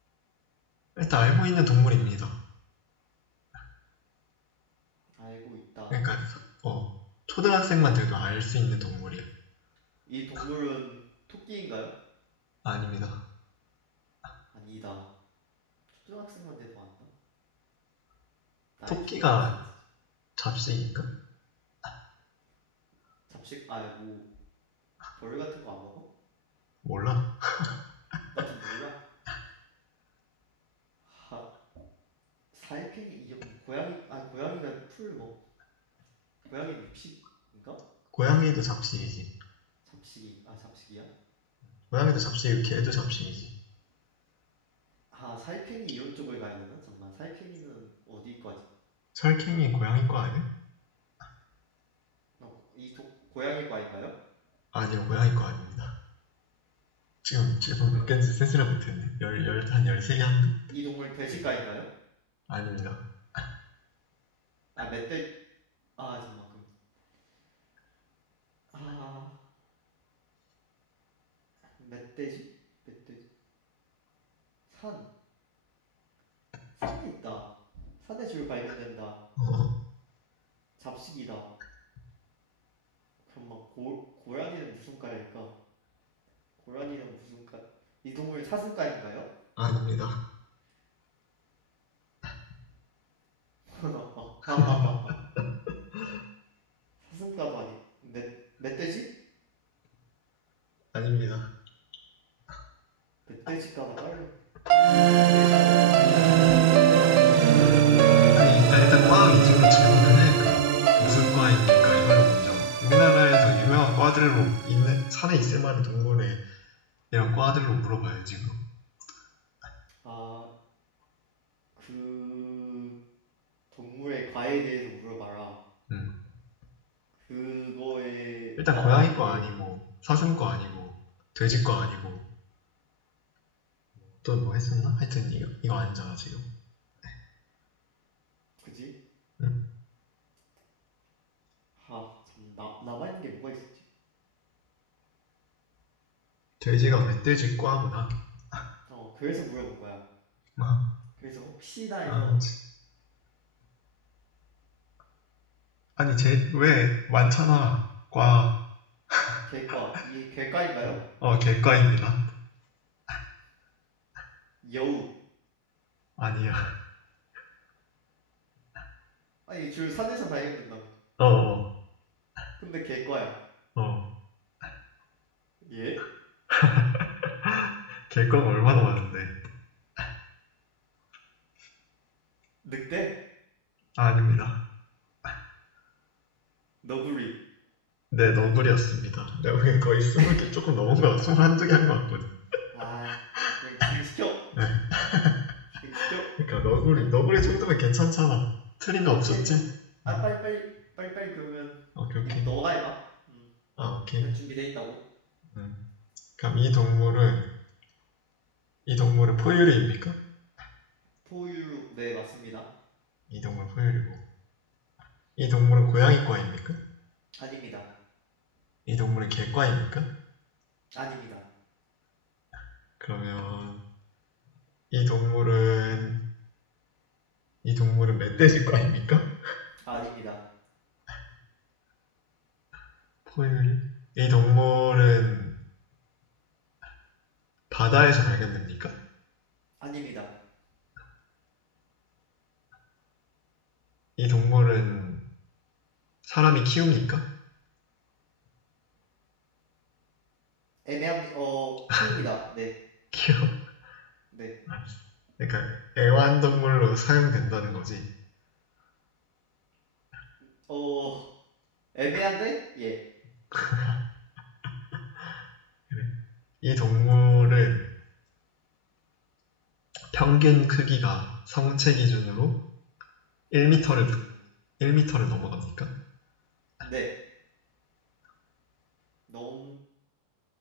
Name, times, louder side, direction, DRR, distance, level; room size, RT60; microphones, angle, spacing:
voice 1, 1.0-2.3 3.5-3.6 5.9-6.9 7.3-9.2 10.4-10.5 12.7-13.2 14.2-14.3 18.9-19.5 20.4-21.1 21.8-21.9 25.0-25.1 26.9-27.8 28.1-28.2 28.6-28.8 29.3-29.4 38.2-39.3 41.9-43.5 49.2-50.5 54.7-55.9 57.2-60.5 62.5-63.0 63.3-63.5 76.8-76.9 79.4-79.7 89.6-90.2 92.2-92.3 94.4-94.9 95.4-96.2 100.9-101.5 102.5-102.6 108.4-110.6 111.0-116.6 117.1-118.6 119.6-119.7 125.9-126.1 128.6-130.9 131.4-132.2 134.3-136.4 137.0-137.1 139.4-139.6 146.6-148.1 148.5-148.6 150.6-150.8 152.1-152.5 156.0-157.8 158.1-158.5 159.1-159.4 159.7-159.8 161.2-162.2 163.1-163.2 164.2-164.3 166.2-166.7 167.4-167.5 168.8-168.9 171.2-171.7 172.4-172.5 173.8-174.1 174.6-174.7 176.0-176.1 176.5-179.3 180.0-180.1 184.0-184.6 185.2-185.4 188.1-192.3 192.5-194.0 194.6-195.4 195.9-196.2 196.5-198.5 198.8-199.6 200.1-200.2 202.0-202.5 203.8-204.3 205.6-205.7 206.4-207.5 208.9-210.2 210.6-210.7 213.3-214.2 215.4-216.8 218.9-220.0 222.5-222.6 223.0-223.8 224.9-226.2 227.6-229.6 231.1-231.2 232.7-232.8 233.3-233.8 234.2-235.5 236.8-236.9 237.7-238.9 244.2-245.2 246.3-247.2 251.9-252.2 253.1-253.5 253.8-254.0 254.7-254.8 255.4-258.0 260.1-260.2 263.5-264.0 265.1-265.5 265.9-266.1 266.6-267.9 270.1-272.5 273.5-274.2 274.8-275.9 276.8-276.9, left 6 dB, 90° left, 3 dB, 3.4 m, -24 dB
voice 2, 5.2-5.9 10.1-11.0 11.3-11.9 14.5-15.0 16.1-16.9 18.8-19.3 23.3-24.2 25.2-25.9 28.3-28.9 31.1-31.4 32.5-35.3 36.5-37.1 37.5-37.8 40.0-41.1 45.1-48.5 52.4-53.0 53.3-54.1 57.9-58.0 60.7-61.8 64.8-65.2 66.0-66.6 68.7-69.3 71.8-72.4 73.1-73.2 74.7-75.0 76.8-77.4 78.1-79.1 80.8-81.4 83.4-83.9 84.3-85.5 86.7-87.4 88.0-89.2 93.7-94.9 97.0-97.8 98.0-98.2 98.6-99.0 103.5-104.3 105.0-106.8 120.0-120.5 121.8-122.9 123.8-125.5 127.3-129.4 138.6-138.9 141.8-142.1 142.4-143.6 148.9-150.0 151.2-152.3 159.5-161.0 164.6-165.0 169.5-170.9 172.6-173.3 175.6-176.0 182.6-183.1 186.8-187.3 190.2-190.4 192.7-193.2 193.6-194.3 195.8-196.2 199.1-199.6 200.1-200.6 201.0-201.7 202.2-202.9 203.3-203.5 204.2-205.0 211.3-212.6 217.4-217.8 220.9-221.4 229.9-230.4 239.8-240.3 250.9-252.7 254.3-254.5 260.7-261.3 261.9-263.0 273.9-274.1 276.8-277.1 279.3-279.7, right 4 dB, 70° right, -3 dB, 2.5 m, -36 dB
sound 1, 104.7-115.0, right 10 dB, 90° right, 2.5 m, -20 dB
11.5 x 7.0 x 2.2 m, 0.69 s
omnidirectional pair, 5.6 m